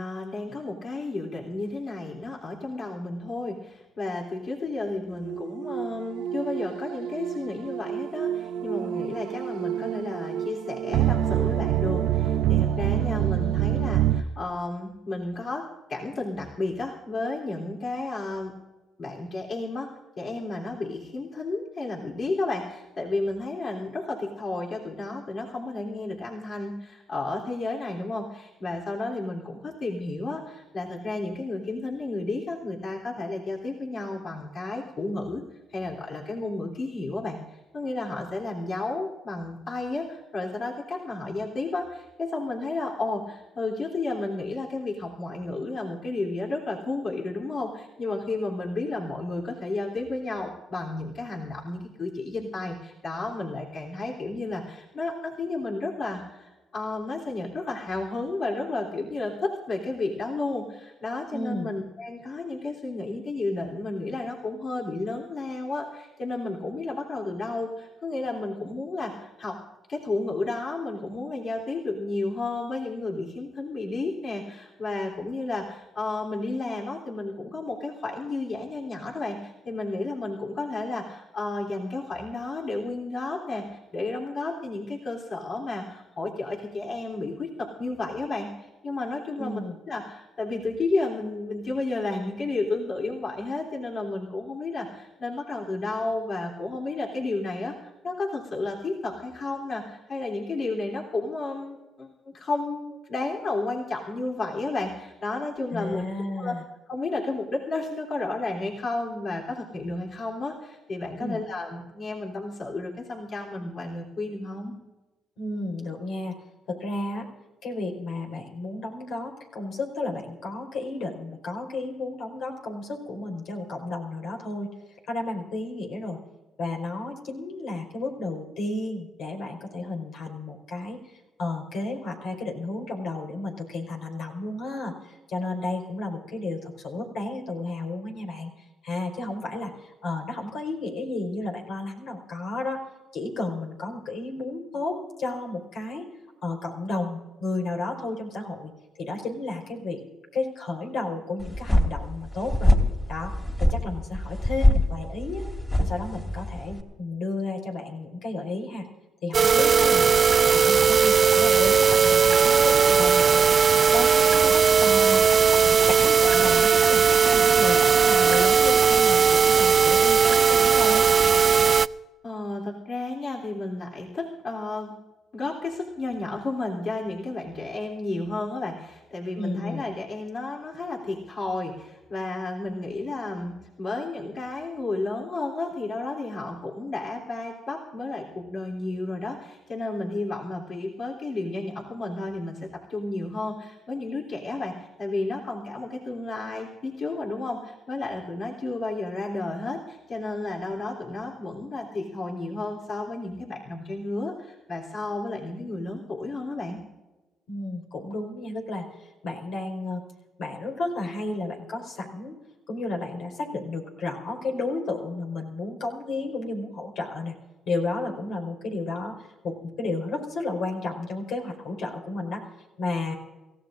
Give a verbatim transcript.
Ờ, đang có một cái dự định như thế này nó ở trong đầu mình thôi, và từ trước tới giờ thì mình cũng, ơ, chưa bao giờ có những cái suy nghĩ như vậy hết đó. Nhưng mà mình nghĩ là chắc là mình có thể là chia sẻ, tâm sự với bạn được. Thì thật ra nha, mình thấy là, ờ, mình có cảm tình đặc biệt á với những cái, ờ, bạn trẻ em á, trẻ em mà nó bị khiếm thính hay là bị điếc các bạn. Tại vì mình thấy là rất là thiệt thòi cho tụi nó, tụi nó không có thể nghe được cái âm thanh ở thế giới này, đúng không? Và sau đó thì mình cũng có tìm hiểu á, là thực ra những cái người khiếm thính hay người điếc á, người ta có thể là giao tiếp với nhau bằng cái thủ ngữ, hay là, gọi là, cái ngôn ngữ ký hiệu á bạn. Có nghĩa là họ sẽ làm dấu bằng tay á, rồi sau đó cái cách mà họ giao tiếp á, cái xong mình thấy là, ồ, từ trước tới giờ mình nghĩ là cái việc học ngoại ngữ là một cái điều gì đó rất là thú vị rồi, đúng không? Nhưng mà khi mà mình biết là mọi người có thể giao tiếp với nhau bằng những cái hành động, những cái cử chỉ trên tay, đó, mình lại càng thấy, kiểu như là, nó nó khiến cho mình rất là, ờ, nói sao nhỉ, rất là hào hứng và rất là, kiểu như là, thích về cái việc đó luôn. Đó, cho nên Ừm. mình đang có những cái suy nghĩ, những cái dự định mình nghĩ là nó cũng hơi bị lớn lao á, cho nên mình cũng hông biết là bắt đầu từ đâu. Có nghĩa là mình cũng muốn là học cái thủ ngữ đó, mình cũng muốn là giao tiếp được nhiều hơn với những người bị khiếm thính, bị điếc nè, và cũng như là, ờ, mình đi làm á, thì mình cũng có một cái khoản dư dả nho nhỏ đó bạn, thì mình nghĩ là mình cũng có thể là, ờ, dành cái khoản đó để quyên góp nè, để đóng góp cho những cái cơ sở mà hỗ trợ cho trẻ em bị khuyết tật như vậy á bạn. Nhưng mà nói chung là mình Ừm. nghĩ là tại vì từ trước giờ mình mình chưa bao giờ làm những cái điều tương tự giống vậy hết, cho nên là mình cũng hông biết là nên bắt đầu từ đâu, và cũng hông biết là cái điều này á, nó có thực sự là thiết thực hay không nè, hay là những cái điều này nó cũng, ơ, ưm, không đáng là quan trọng như vậy á bạn. Đó, nói chung là mình cũng, ơ, À. không biết là cái mục đích nó nó có rõ ràng hay không và có thực hiện được hay không á, thì bạn có thể Ừm. là nghe mình tâm sự rồi cái xong cho mình vài lời khuyên được hông? Ừm, được nha. Thực ra á, cái việc mà bạn muốn đóng góp cái công sức, tức là bạn có cái ý định và có cái ý muốn đóng góp công sức của mình cho một cộng đồng nào đó thôi, nó đã mang một cái ý nghĩa rồi. Và nó chính là cái bước đầu tiên để bạn có thể hình thành một cái, ờ, kế hoạch hay cái định hướng trong đầu để mình thực hiện thành hành động luôn á. Cho nên đây cũng là một cái điều thực sự rất đáng để tự hào luôn á nha bạn. À, chứ hổng phải là, ờ, nó hổng có ý nghĩa gì như là bạn lo lắng đâu, có đó. Chỉ cần mình có một cái ý muốn tốt cho một cái, ờ, cộng đồng, người nào đó thôi trong xã hội, thì đó chính là cái việc cái khởi đầu của những cái hành động mà tốt rồi. Đó, thì chắc là mình sẽ hỏi thêm một vài ý á, rồi sau đó mình có thể, ừm, đưa ra cho bạn những cái gợi ý ha. Thì hông biết á là Ờ, thật ra á nha, thì mình lại thích, ờ, góp cái sức nho nhỏ của mình cho những cái bạn trẻ em nhiều hơn á bạn. Tại vì mình thấy Ừm. là trẻ em nó nó khá là thiệt thòi, và mình nghĩ là với những cái người lớn hơn á, thì đâu đó thì họ cũng đã va vấp với lại cuộc đời nhiều rồi đó. Cho nên mình hy vọng là vì với cái điều nho nhỏ của mình thôi thì mình sẽ tập trung nhiều hơn với những đứa trẻ á bạn. Tại vì nó còn cả một cái tương lai phía trước mà, đúng hông? Với lại là tụi nó chưa bao giờ ra đời hết, cho nên là đâu đó tụi nó vẫn là thiệt thòi nhiều hơn so với những cái bạn đồng trang lứa và so với lại những cái người lớn tuổi hơn á bạn. Ừm, cũng đúng nha, tức là bạn đang, ơ, bạn rất rất là hay là bạn có sẵn, cũng như là bạn đã xác định được rõ cái đối tượng mà mình muốn cống hiến cũng như muốn hỗ trợ nè. Điều đó là cũng là một cái điều đó một một cái điều rất rất là quan trọng trong cái kế hoạch hỗ trợ của mình đó. Mà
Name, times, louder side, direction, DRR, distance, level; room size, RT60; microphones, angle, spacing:
voice 1, 0.0-18.5 19.0-19.9 20.2-35.4 35.7-37.4 37.7-69.6 69.9-88.5 88.8-89.6 89.9-97.7 98.0-106.1 106.4-106.5 106.9-114.7 172.2-174.9 175.3-206.8, left 2 dB, 50° left, -3 dB, 3.4 m, -32 dB
sound 1, 5.3-14.2, right 11 dB, 85° right, 0.6 m, -27 dB
voice 2, 61.3-61.7 89.4-89.7 105.7-106.6 111.2-111.4 115.4-116.3 116.7-117.3 117.6-124.7 125.1-126.2 126.6-138.5 138.8-142.8 143.1-146.0 146.4-148.7 149.0-150.0 150.3-152.7 153.1-153.3 153.6-155.5 155.8-158.8 159.2-160.1 160.5-163.5 163.9-165.2 165.5-171.1 179.4-179.8 207.5-208.9 209.2-210.0 210.4-212.4 212.7-217.3 217.7-222.5 222.8-223.2, left 2 dB, 75° left, 0 dB, 4.5 m, -32 dB
sound 2, 151.4-156.8, left 1 dB, 20° left, 2.5 m, -23 dB
sound 3, 159.3-171.9, right 6 dB, 45° right, 0.4 m, -18 dB
29.0 x 15.5 x 2.6 m, 1.1 s
cardioid pair, 90°, 0 cm